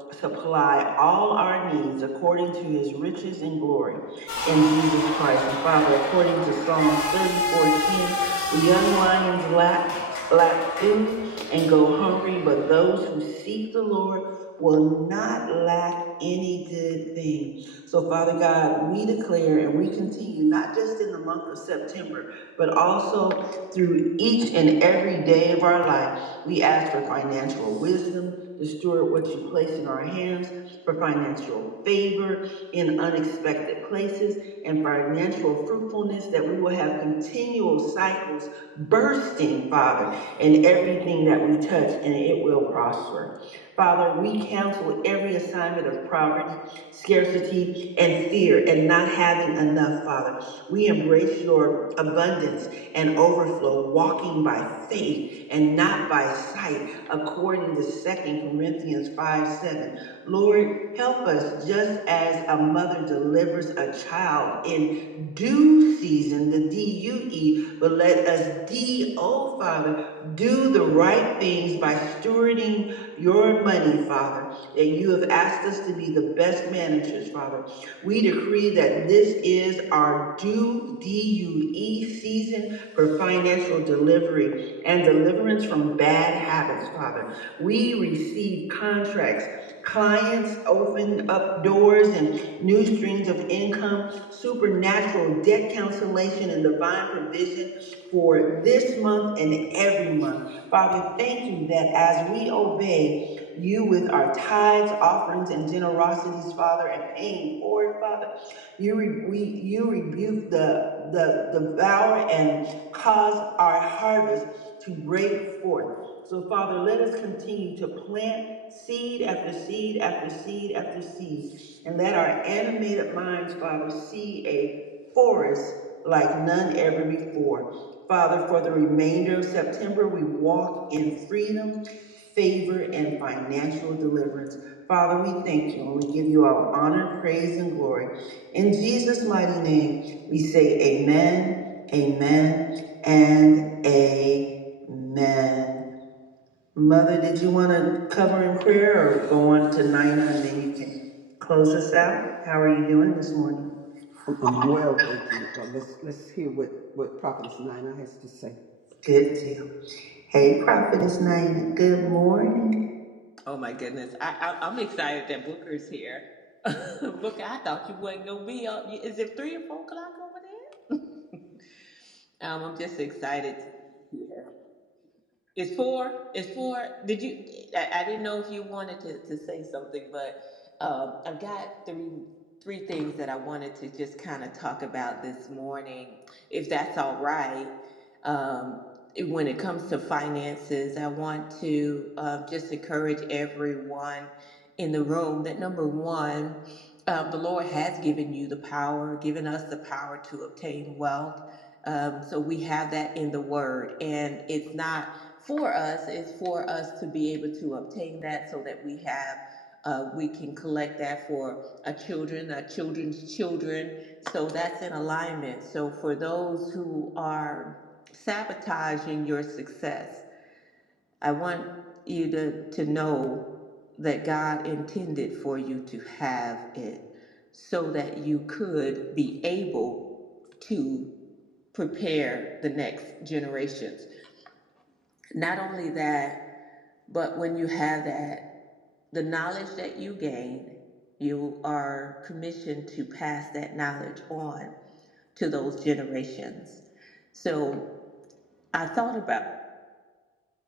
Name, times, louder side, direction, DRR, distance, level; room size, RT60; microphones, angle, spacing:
voice 1, 0.1-14.2 14.6-15.9 16.2-23.4 23.7-34.4 34.6-89.5 89.8-114.4 114.8-115.3 115.6-115.9 116.3-118.4 118.8-124.7 125.1-125.7 126.0-127.6 128.1-132.0 132.4-141.5 141.9-144.4 144.9-145.8 146.8-151.0 151.4-153.7 154.2-154.3 155.0-155.4 159.0-162.8, right 5 dB, 70° right, 1 dB, 3.5 m, -22 dB
sound 1, 4.3-12.8, left 3 dB, 85° left, 5.0 m, -28 dB
voice 2, 154.3-156.7 157.0-158.5, right 3 dB, 25° right, 2 dB, 1.0 m, -29 dB
voice 3, 163.5-166.2 166.6-171.1 171.6-173.6 174.1-174.4 175.6-180.3 180.8-182.2 182.6-187.7 188.2-188.8 189.1-217.7 218.1-220.1 221.2-221.7 222.1-223.4 224.0-227.0 227.5-230.0 230.6-231.0 231.7-234.3 235.3-236.4 237.1-238.4 239.1-240.7 241.2-244.7 245.4-246.6 247.0-247.9 248.7-249.4, right 1 dB, ahead, 2 dB, 1.3 m, -31 dB
20.0 x 13.0 x 2.9 m, 1.5 s
cardioid pair, 90°, 30 cm